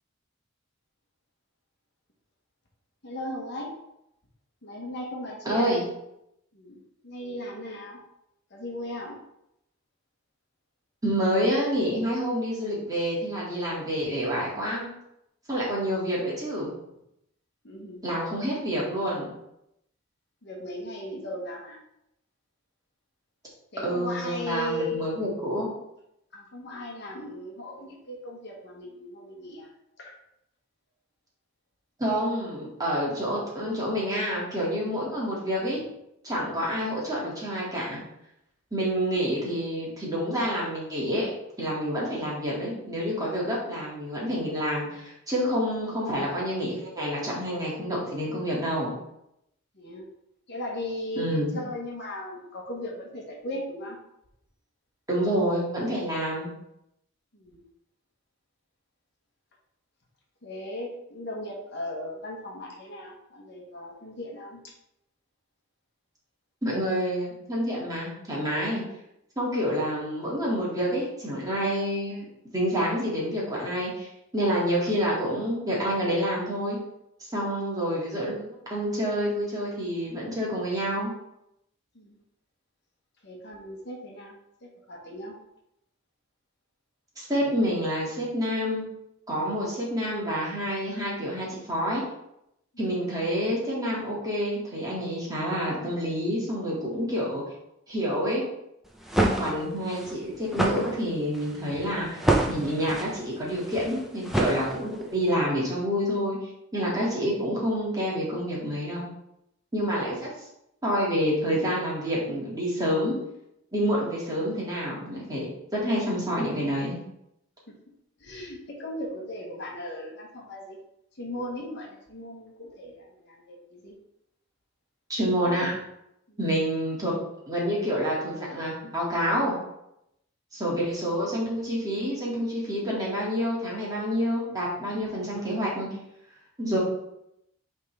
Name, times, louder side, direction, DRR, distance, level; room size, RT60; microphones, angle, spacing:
voice 1, 3.0-3.7 4.6-5.7 6.5-8.0 8.5-9.2 17.6-18.0 20.4-21.8 23.7-25.2 26.3-29.7 30.0-30.2 36.5-36.7 49.8-50.1 50.5-54.0 57.3-57.6 60.4-64.7 81.9-82.2 83.2-84.4 84.6-85.4 110.0-110.2 117.7-117.8 118.2-120.8 121.2-123.9 126.3-126.4, left 1 dB, 55° left, 0 dB, 1.2 m, -37 dB
voice 2, 5.5-5.8 11.0-14.9 15.5-16.7 18.0-19.3 23.8-25.7 32.0-35.8 36.2-38.0 38.7-41.3 41.6-48.9 51.2-51.6 55.1-56.5 66.6-68.8 69.4-72.3 72.5-76.8 77.2-81.1 87.2-88.8 89.3-92.0 92.8-97.4 97.9-98.5 99.2-102.2 102.5-109.1 109.7-110.3 110.8-113.2 113.7-117.0 125.1-125.7 126.4-127.1 127.5-129.6 130.5-135.9 136.6-136.8, equal, 15° right, -6 dB, 2.0 m, -28 dB
sound 1, 98.9-105.1, right 1 dB, ahead, 0.7 m, -28 dB
9.2 x 3.7 x 3.3 m, 0.81 s
head